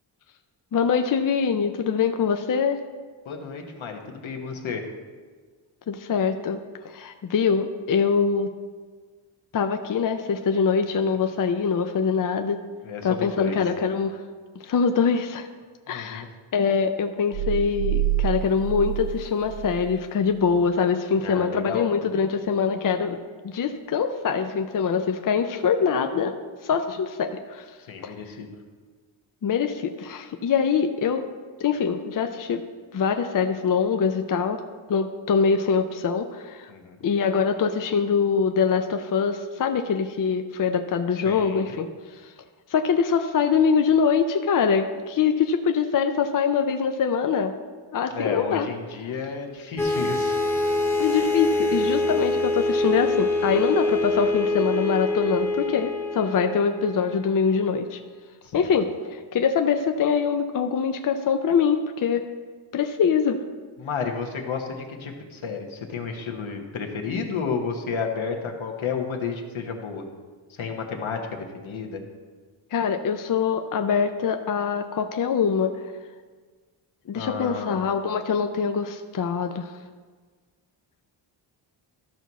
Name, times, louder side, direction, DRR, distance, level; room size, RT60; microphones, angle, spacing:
voice 1, 0.7-2.8 5.9-8.5 9.5-12.6 13.0-14.2 14.6-15.5 15.9-16.2 16.5-23.2 23.4-26.3 26.6-27.7 28.0-28.1 29.4-31.2 31.6-32.6 32.9-34.6 34.9-36.7 37.0-42.3 42.7-47.5 47.9-48.7 51.0-58.0 58.5-62.2 62.7-63.4 72.7-75.7 77.1-79.7, left 6 dB, 45° left, 6 dB, 0.5 m, -24 dB
voice 2, 3.2-4.8 12.8-13.6 15.9-16.3 21.2-21.8 27.9-28.5 36.7-37.0 41.2-41.8 48.1-50.4 58.5-58.7 63.8-70.0 70.6-72.0 77.1-77.7, left 5 dB, 75° left, 3 dB, 1.3 m, -31 dB
sound 1, 17.3-20.0, right 13 dB, 65° right, 0.6 m, -27 dB
sound 2, 49.8-57.5, left 2 dB, 5° left, 0.8 m, -25 dB
13.5 x 6.1 x 4.1 m, 1.5 s
wide cardioid pair, 150°, 48 cm